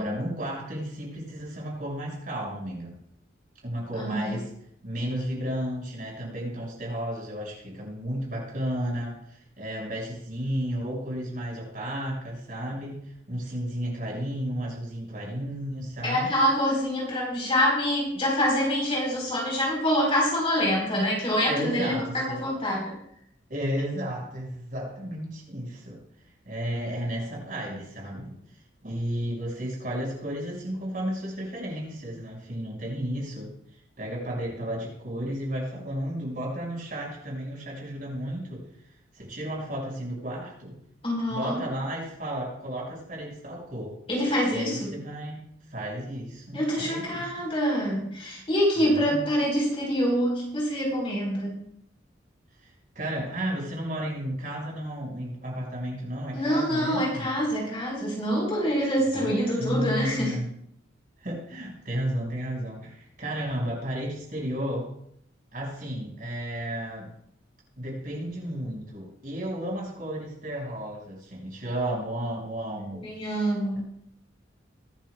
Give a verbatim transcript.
Agora, num quarto, ele sim precisa ser uma cor mais calma, amiga. Uma cor mais, Aham. menos vibrante, né? Também tons terrosos eu acho que fica muito bacana. É, um begezinho, ou cores mais opacas, sabe? Um cinzinha clarinho, um azulzinho clarinho, É sabe? aquela corzinha pra já me já fazer minha higiene do sono e já me colocar sonolenta, né? Que eu entro nele e vou Exato, ficar cê- confortável. exato, exatamente isso. É, é nessa vibe, sabe? E você escolhe as cores assim conforme as suas preferências, no fim, não tem isso. Pega a paleta lá de cores e vai falando. Bota no chat também, o chat ajuda muito. Você tira uma foto assim do quarto, bota Aham. lá e fala, coloca as paredes tal cor. Ele faz E aí você isso? vai, faz isso, Eu tô faz isso. chocada. E aqui, pra Uhum. parede exterior, o que você recomenda? Cara, ah, você não mora em casa, não, em apartamento, não? É Não, casa não, é mesmo? casa, é casa. Senão não poderia ter destruído tudo, né? Ah, tem razão, tem razão. Caramba, parede exterior, assim, é, depende muito. Eu amo as cores terrosas, gente. Eu amo, amo, amo. Me amo.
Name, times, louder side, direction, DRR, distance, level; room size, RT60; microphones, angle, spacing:
voice 1, 0.0-2.9 3.6-4.5 4.8-13.0 13.3-16.3 21.5-22.4 23.5-26.0 26.4-28.3 28.8-33.5 34.0-38.6 39.1-40.8 41.3-44.0 44.5-45.4 45.7-47.3 48.8-49.2 52.6-57.3 59.1-59.3 59.6-60.5 61.2-64.9 65.5-67.1 67.8-73.5, right 1 dB, 50° right, -2 dB, 5.9 m, -33 dB
voice 2, 4.0-4.3 16.0-22.9 41.0-41.6 44.1-44.9 46.5-51.6 56.3-60.4 73.0-73.8, equal, 30° left, -3 dB, 4.4 m, -26 dB
23.5 x 10.5 x 2.4 m, 0.71 s
head